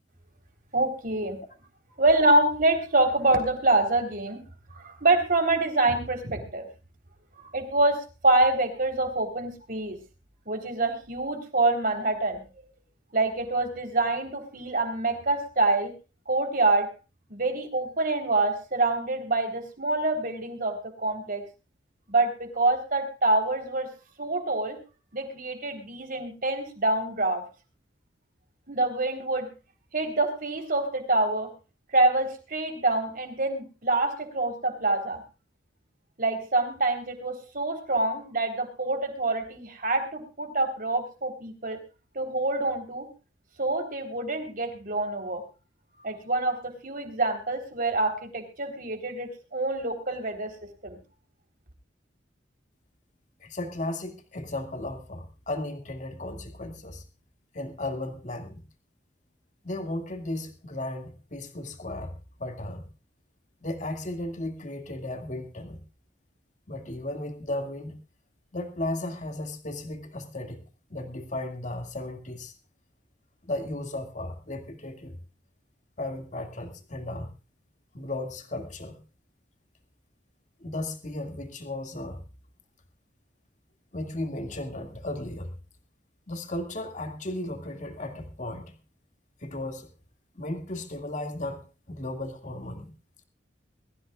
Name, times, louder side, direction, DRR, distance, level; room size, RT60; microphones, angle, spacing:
voice 1, 0.7-1.4 2.0-4.4 4.7-6.7 7.5-10.0 10.5-12.7 13.1-15.9 16.3-16.9 17.3-21.5 22.1-23.9 24.2-24.8 25.1-27.4 28.7-29.5 29.9-31.5 31.9-35.2 36.2-41.8 42.2-43.1 43.6-45.4 46.0-51.0, right 2 dB, 50° right, 4 dB, 3.7 m, -26 dB
voice 2, 53.4-57.0 57.5-58.6 59.6-62.1 62.4-62.9 63.6-65.8 66.7-68.0 68.5-70.6 70.9-72.5 73.4-75.2 76.0-77.3 77.9-79.0 80.6-82.2 83.9-85.5 86.3-88.8 89.4-89.9 90.3-92.9, left 1 dB, 40° left, 5 dB, 2.3 m, -35 dB
22.5 x 14.5 x 2.4 m, 0.31 s
head